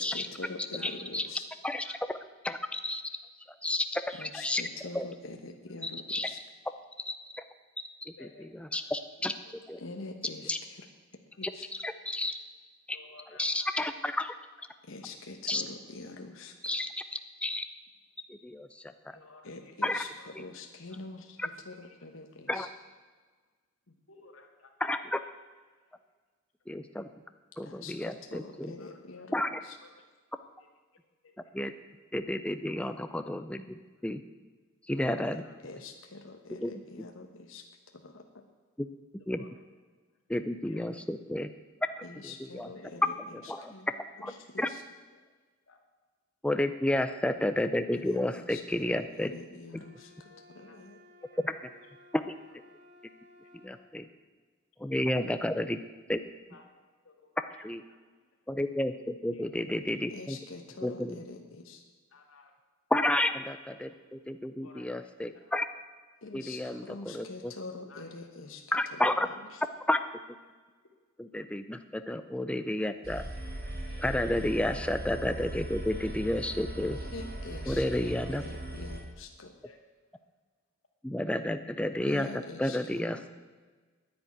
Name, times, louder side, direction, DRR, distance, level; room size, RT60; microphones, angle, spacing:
voice 1, 0.0-1.4 4.2-6.4 9.8-10.5 11.4-11.7 14.9-16.6 19.4-20.1 20.4-21.3 21.7-22.7 27.7-28.0 28.3-29.3 35.6-37.6 38.0-38.2 42.0-43.0 43.7-43.9 44.5-44.6 48.0-48.1 48.5-50.1 50.5-51.0 60.1-61.8 66.2-68.6 77.1-79.5 82.1-83.3, left 3 dB, 70° left, 4 dB, 1.1 m, -44 dB
voice 2, 0.8-1.3 1.6-2.2 2.4-3.0 3.6-4.6 4.9-5.1 5.8-6.3 7.0-7.4 8.0-9.3 9.7-9.8 10.4-10.6 11.4-11.5 11.8-12.4 12.9-13.0 13.4-14.3 15.5-15.6 16.6-16.9 17.4-17.7 18.3-19.2 19.8-20.0 20.3-20.4 21.4-21.5 22.5-22.7 24.8-25.2 26.7-27.1 27.6-28.8 29.3-29.6 31.5-31.7 32.1-34.2 34.9-35.4 36.5-37.1 38.8-38.9 39.3-39.4 40.3-41.5 42.2-42.7 43.2-43.7 44.2-44.7 46.4-49.3 49.7-49.8 51.4-51.7 52.1-52.3 53.5-54.1 54.8-55.8 56.1-56.2 57.6-57.8 58.5-60.4 60.8-61.2 62.9-65.7 66.3-67.5 68.7-69.3 69.9-70.0 71.2-73.2 74.0-77.0 77.7-78.4 81.0-83.3, left 1 dB, 5° left, 9 dB, 0.4 m, -31 dB
voice 3, 8.2-8.8 9.4-10.1 12.9-13.9 15.0-15.2 19.1-19.7 20.0-20.3 20.9-21.0 21.4-21.9 24.1-25.0 26.9-27.0 28.8-30.0 31.2-31.3 34.9-35.5 39.2-39.5 40.7-40.8 41.9-42.0 42.7-42.9 43.6-43.7 45.2-45.3 45.7-45.8 50.3-50.8 51.2-51.4 55.1-55.2 56.5-56.6 57.0-57.4 57.9-58.0 59.3-59.4 62.1-62.5 64.6-64.9 65.3-65.5 67.9-68.3 68.8-69.2 79.6-79.8, left 4 dB, 90° left, 3 dB, 2.2 m, -56 dB
sound 1, 49.7-53.8, left 1 dB, 65° right, 2.9 m, -57 dB
sound 2, 73.0-79.0, right 1 dB, 50° right, 3.0 m, -39 dB
10.0 x 9.8 x 9.3 m, 1.4 s
head